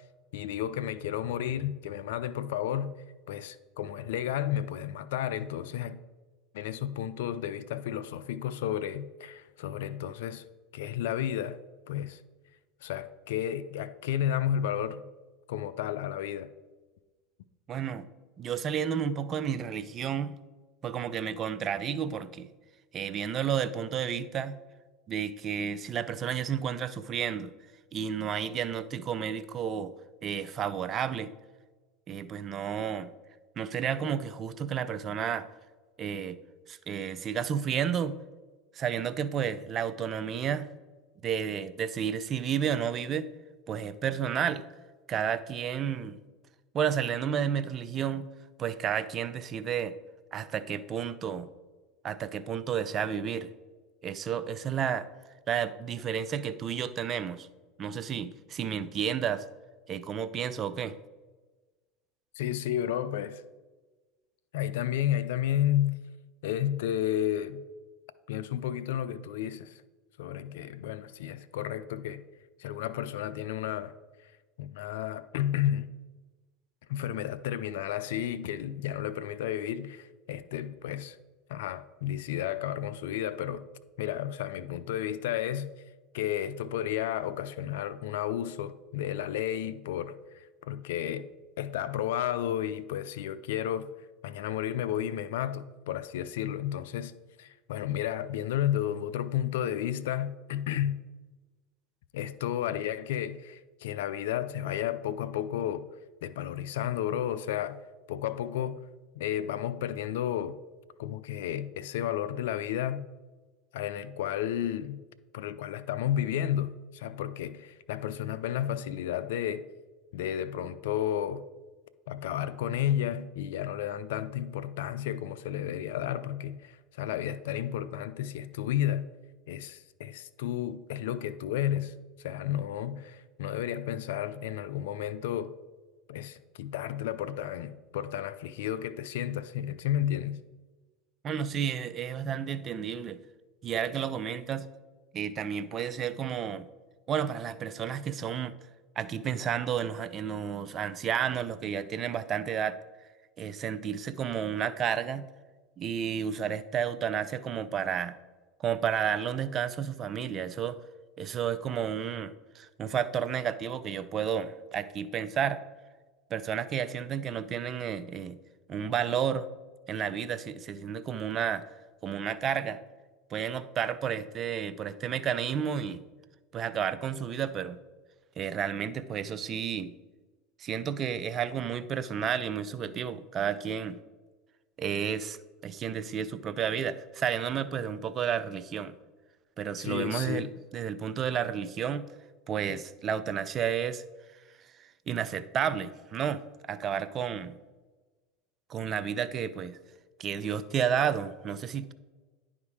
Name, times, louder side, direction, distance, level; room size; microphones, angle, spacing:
voice 1, 0.3-2.9 3.3-6.0 6.5-10.4 10.7-11.6 11.9-12.2 12.8-15.0 15.5-16.5 62.3-63.4 64.5-66.0 66.4-67.6 68.3-69.8 70.2-72.2 72.6-73.9 74.6-75.9 76.9-81.2 81.5-83.6 84.0-85.7 86.1-91.3 91.6-93.9 94.2-97.1 97.4-101.0 102.1-105.9 106.2-107.8 108.1-108.8 109.2-110.6 111.0-113.1 113.7-115.0 115.3-119.7 120.1-121.4 122.1-129.1 129.5-135.5 136.1-140.4 189.8-190.5, left 11 dB, 75° left, 0.4 m, -32 dB
voice 2, 17.7-18.1 18.4-20.3 20.8-22.5 22.9-24.5 25.1-27.5 27.9-29.9 30.2-31.3 32.1-33.1 33.6-35.5 36.0-36.4 36.7-38.1 38.7-40.7 41.2-43.3 43.7-44.6 45.1-46.2 46.7-48.3 48.6-49.9 50.3-51.5 52.0-53.5 54.0-55.1 55.5-57.5 57.8-59.4 59.9-60.9 141.2-143.2 143.6-144.7 145.1-146.7 147.1-148.5 149.0-152.8 153.4-155.2 155.8-158.1 158.6-160.8 161.2-165.6 166.3-168.4 168.7-169.5 169.9-171.6 172.0-172.8 173.3-176.0 176.5-177.8 178.4-179.9 180.6-184.0 184.8-185.4 185.6-188.9 189.6-192.0 192.5-194.0 194.8-196.4 196.7-197.6 198.7-199.8 200.2-201.9, right 8 dB, 40° right, 0.5 m, -31 dB
10.5 x 3.6 x 4.8 m
hypercardioid pair, 85°, 0 cm